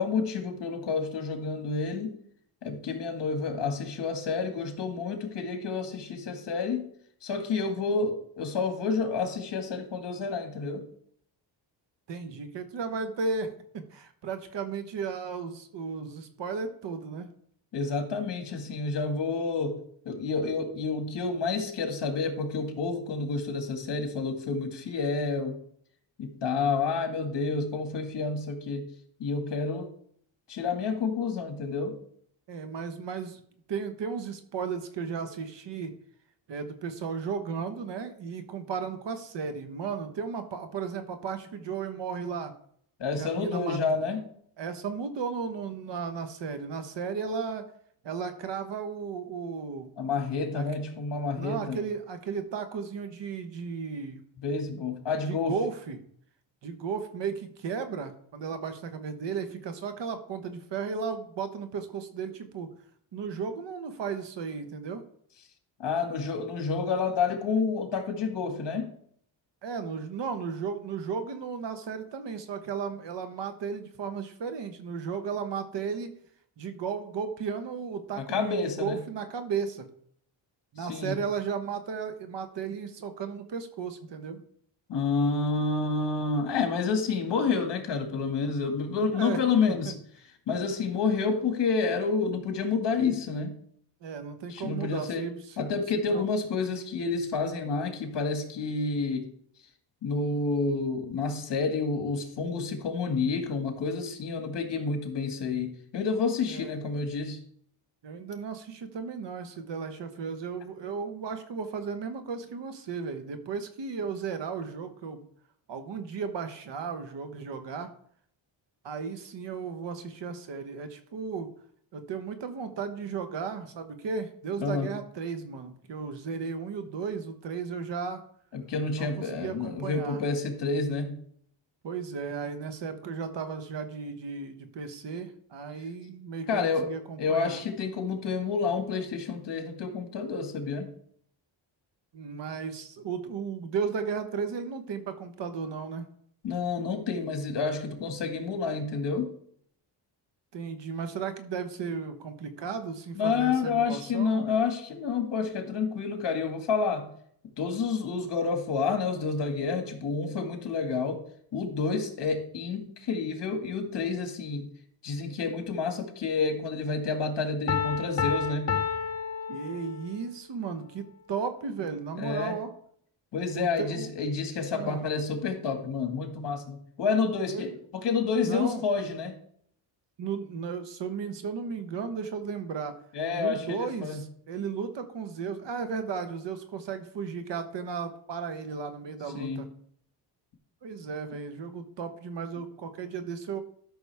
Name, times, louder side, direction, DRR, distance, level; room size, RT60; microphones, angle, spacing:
voice 1, 0.0-2.1 2.6-6.9 7.2-10.8 17.7-19.8 20.1-25.6 26.2-28.8 29.2-29.9 30.5-32.0 43.0-44.2 50.0-51.8 54.4-55.5 65.8-68.9 78.2-79.0 80.9-81.2 84.9-89.9 90.5-93.5 94.5-95.2 95.6-99.3 100.0-107.4 124.6-124.9 128.5-131.2 136.5-136.9 137.2-140.9 146.4-149.3 153.2-157.1 157.6-161.2 161.5-164.7 165.0-168.7 172.2-172.6 173.3-179.4 183.1-184.2 189.3-189.6, left 4 dB, 60° left, 5 dB, 2.0 m, -29 dB
voice 2, 12.1-17.3 32.5-33.4 33.7-35.9 36.5-42.5 43.2-43.8 44.6-47.7 48.0-49.9 50.5-50.6 51.3-54.2 55.3-56.0 56.6-62.7 63.1-65.0 69.6-76.1 76.6-79.9 80.7-84.4 89.1-89.4 89.8-89.9 94.0-95.7 96.1-96.2 106.5-106.7 108.0-115.3 115.7-117.9 118.8-121.5 121.9-128.2 128.9-130.2 131.8-137.6 142.1-146.0 150.5-154.5 169.5-172.7 173.6-174.1 174.7-175.0 177.5-177.7 178.4-178.8 180.2-183.0 183.3-189.7 190.8-193.6, right 5 dB, 65° right, 8 dB, 1.2 m, -35 dB
Piano, 167.7-170.3, left 7 dB, 35° left, 0.8 m, -30 dB
13.0 x 6.2 x 3.5 m, 0.65 s
cardioid pair, 130°, 47 cm